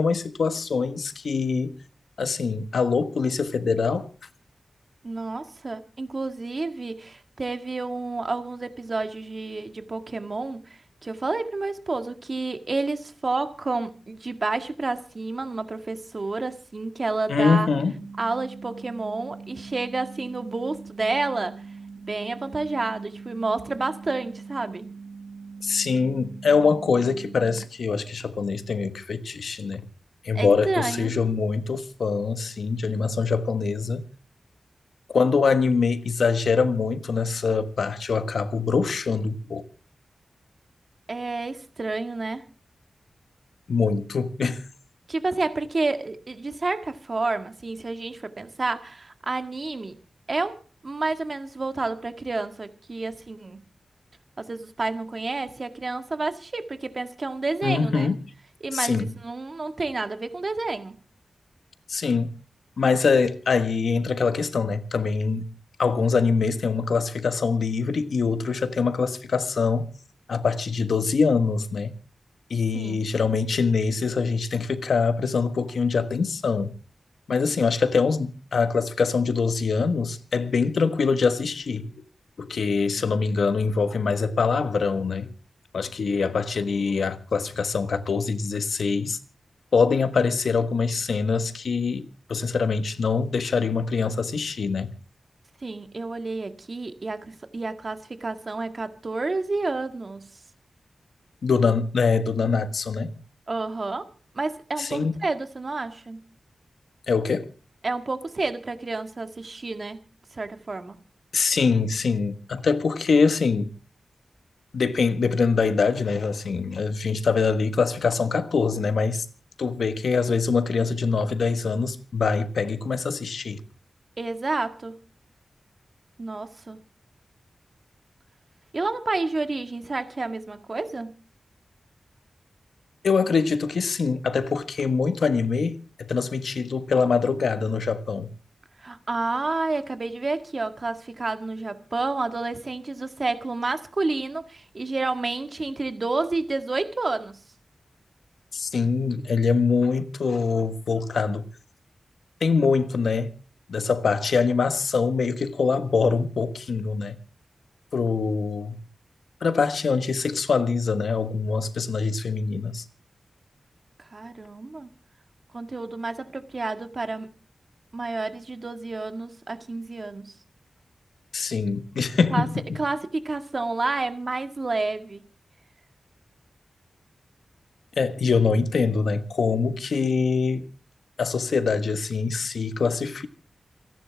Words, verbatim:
umas situações que, assim, alô, Polícia Federal? Nossa, inclusive teve um, alguns episódios de, de Pokémon que eu falei pro meu esposo que eles focam de baixo pra cima numa professora, assim, que ela dá Uhum. aula de Pokémon e chega assim no busto dela, bem avantajado, tipo, e mostra bastante, sabe? Sim, é uma coisa que parece que eu acho que japonês tem meio que fetiche, né? É Embora eu estranho. seja muito fã, assim, de animação japonesa, quando o anime exagera muito nessa parte, eu acabo broxando um pouco. É estranho, né? Muito. Tipo assim, é porque, de certa forma, assim, se a gente for pensar, anime é um- mais ou menos voltado pra criança, que assim, às vezes os pais não conhecem e a criança vai assistir, porque pensa que é um desenho, né? Uhum. E mas isso Sim, não, não tem nada a ver com desenho. sim. Mas é- aí entra aquela questão, né? Também alguns animes têm uma classificação livre e outros já têm uma classificação a partir de doze anos, né? E Sim. geralmente nesses a gente tem que ficar prestando um pouquinho de atenção. Mas assim, eu acho que até uns, a classificação de doze anos é bem tranquilo de assistir. Porque, se eu não me engano, envolve mais é palavrão, né? Eu acho que a partir de a classificação catorze e dezesseis podem aparecer algumas cenas que eu sinceramente não deixaria uma criança assistir, né? Sim, eu olhei aqui e a, e a classificação é quatorze anos. Do, Nan- é, do Nanatsu, né? Aham. Mas é um pouco Sim. cedo, você não acha? É o quê? É um pouco cedo pra criança assistir, né? De certa forma. Sim, sim. Até porque, assim, Depen- dependendo da idade, né? Assim, a gente tá vendo ali classificação catorze, né? Mas tu vê que às vezes uma criança de nove, dez anos vai, pega e começa a assistir. Exato. Nossa. E lá no país de origem, será que é a mesma coisa? Eu acredito que sim, até porque muito anime é transmitido pela madrugada no Japão. Ai, acabei de ver aqui, ó, classificado no Japão, adolescentes do século masculino e geralmente entre doze e dezoito anos. Sim, ele é muito voltado. Tem muito, né? Dessa parte. E a animação meio que colabora um pouquinho, né? Pro, pra parte onde sexualiza, né? Algumas personagens femininas. Caramba. Conteúdo mais apropriado para maiores de doze anos a quinze anos. Sim. Classi- classificação lá é mais leve. É, e eu não entendo, né, como que a sociedade assim em si classifica.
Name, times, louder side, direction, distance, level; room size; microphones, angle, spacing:
voice 1, 0.0-1.7 2.2-4.1 17.3-17.9 25.6-29.8 30.2-34.1 35.1-39.6 43.7-44.6 57.6-58.2 58.7-59.0 61.9-62.3 62.8-65.5 65.8-69.9 70.3-71.9 72.5-76.7 77.3-81.9 82.4-85.3 85.7-89.2 89.7-94.9 101.4-103.2 104.8-105.2 107.1-107.5 111.3-113.7 114.7-119.2 119.6-123.6 133.0-138.3 148.5-151.4 152.4-153.3 153.7-157.2 157.9-158.8 159.4-162.8 171.3-172.5 178.0-180.6 181.2-183.3, left 5 dB, 85° left, 1.3 m, -24 dB
voice 2, 5.0-17.7 18.2-21.6 22.1-24.9 30.3-31.1 41.1-42.4 45.1-50.0 50.3-53.6 54.4-58.1 58.6-61.0 72.7-73.1 95.6-100.3 103.5-104.1 104.3-106.2 107.8-110.0 110.3-111.0 124.2-125.0 126.2-126.8 128.7-131.1 138.8-147.4 164.1-164.9 165.5-167.3 167.9-170.3 172.3-172.5 172.7-175.3, right 3 dB, 45° right, 1.8 m, -30 dB
sound 1, 17.6-27.6, right 5 dB, 85° right, 5.8 m, -42 dB
28.0 x 10.5 x 3.4 m
wide cardioid pair, 85°, 0 cm